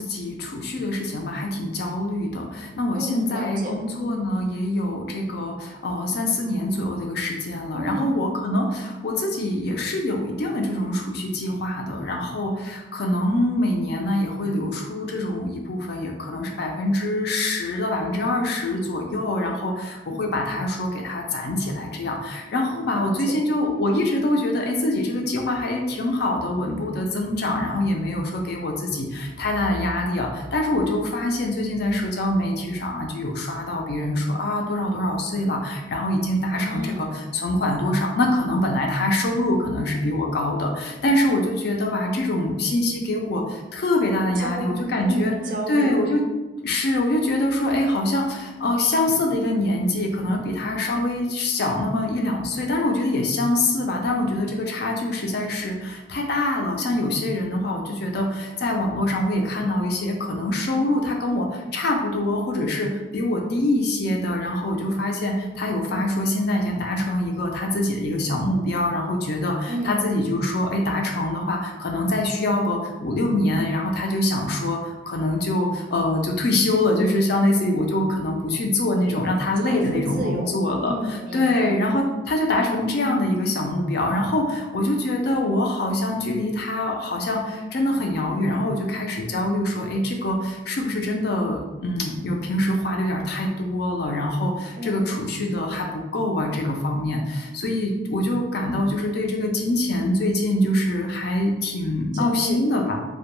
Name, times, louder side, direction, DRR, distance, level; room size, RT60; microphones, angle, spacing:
voice 1, 0.7-1.2 1.6-2.3 2.8-5.5 5.8-8.6 9.0-10.9 11.4-11.7 12.1-12.5 13.0-15.4 15.7-16.1 16.3-19.7 20.2-20.9 21.4-21.6 22.0-22.1 22.5-28.2 28.5-28.7 29.4-30.3 30.5-32.5 32.8-33.3 33.7-34.1 34.4-35.6 35.9-36.8 37.4-40.6 41.0-43.4 43.8-45.3 45.7-46.2 46.7-48.2 48.6-51.2 51.6-54.5 54.8-55.7 56.3-58.2 58.6-61.4 61.7-62.9 63.1-65.3 65.6-69.5 69.9-71.6 71.8-72.8 73.0-74.8 75.1-75.6 75.9-80.9 81.3-82.0 82.3-84.4 84.7-87.4 87.7-90.4 90.7-91.5 91.8-94.5 94.9-95.7 96.1-96.5 96.8-97.2 97.6-103.0, left 1 dB, 55° left, 1 dB, 0.4 m, -24 dB
voice 2, 2.9-3.8 7.7-8.2 22.9-23.4 36.5-37.2 44.4-44.7 45.0-46.0 69.7-70.1 79.6-81.7 94.8-95.2 102.1-102.7, equal, 45° right, 0 dB, 0.4 m, -30 dB
2.2 x 2.1 x 2.9 m, 1.1 s
head